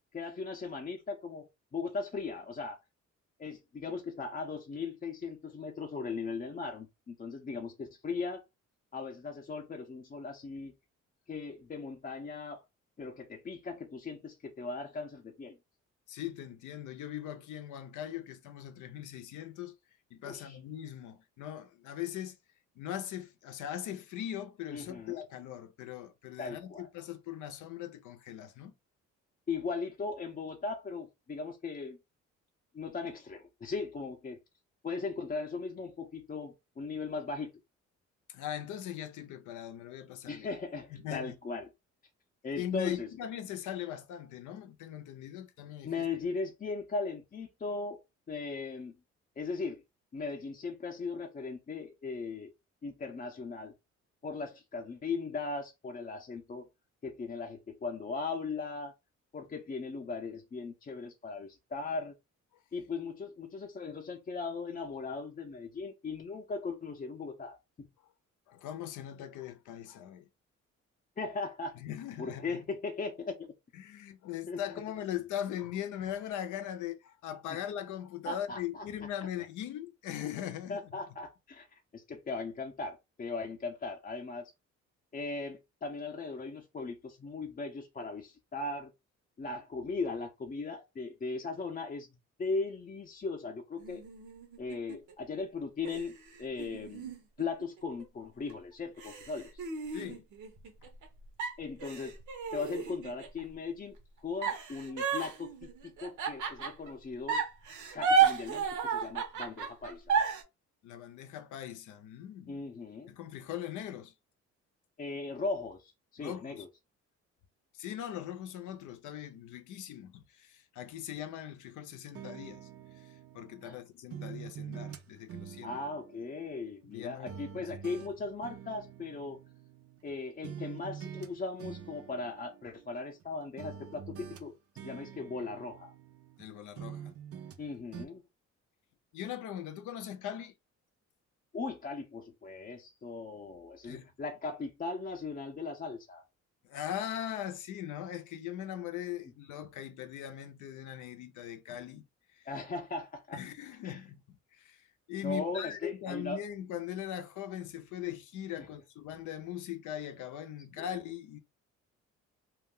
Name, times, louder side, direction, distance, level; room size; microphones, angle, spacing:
voice 1, 0.1-2.8 3.4-8.4 8.9-10.7 11.3-12.6 13.0-15.6 20.2-20.6 24.7-25.2 26.4-26.9 29.5-32.0 32.7-34.4 34.8-37.5 40.3-41.7 42.4-43.1 45.8-48.0 48.3-49.0 49.4-49.8 50.1-52.5 52.8-53.7 54.2-56.7 57.0-58.9 59.3-62.1 62.7-67.9 71.2-71.8 72.2-73.5 74.5-74.6 77.5-77.6 78.2-78.8 80.7-84.5 85.1-88.9 89.4-92.1 92.4-94.0 94.6-97.1 97.4-99.6 101.6-102.2 102.5-104.0 104.2-107.4 107.9-110.1 112.5-113.1 115.0-116.7 123.6-123.8 125.6-129.4 130.0-134.5 134.8-135.9 137.6-138.2 141.5-146.2 152.5-153.4 153.8-154.0 155.2-156.4, left 4 dB, 30° left, 0.5 m, -38 dB
voice 2, 16.1-19.7 20.1-22.4 22.8-28.7 38.3-40.5 40.9-41.4 42.6-46.1 62.5-62.6 68.5-70.3 71.7-72.6 73.7-80.9 99.9-100.3 110.8-112.5 113.1-114.1 116.2-116.7 117.7-125.8 126.9-127.8 136.4-137.2 139.1-140.5 143.8-144.1 146.6-152.0 152.3-152.5 153.3-161.4, left 11 dB, 80° left, 0.6 m, -40 dB
sound 1, 93.8-95.1 95.8-98.0 98.5-98.6 99.0-101.1 101.4-103.4 104.4-106.9 107.3-110.4, right 6 dB, 75° right, 0.9 m, -32 dB
sound 2, 122.1-123.7 124.1-127.0 127.3-130.1 130.4-131.3 131.6-133.2 133.6-136.5 136.8-137.6 137.9-138.1, right 8 dB, 50° right, 0.6 m, -46 dB
2.4 x 2.1 x 3.6 m
cardioid pair, 90°, 30 cm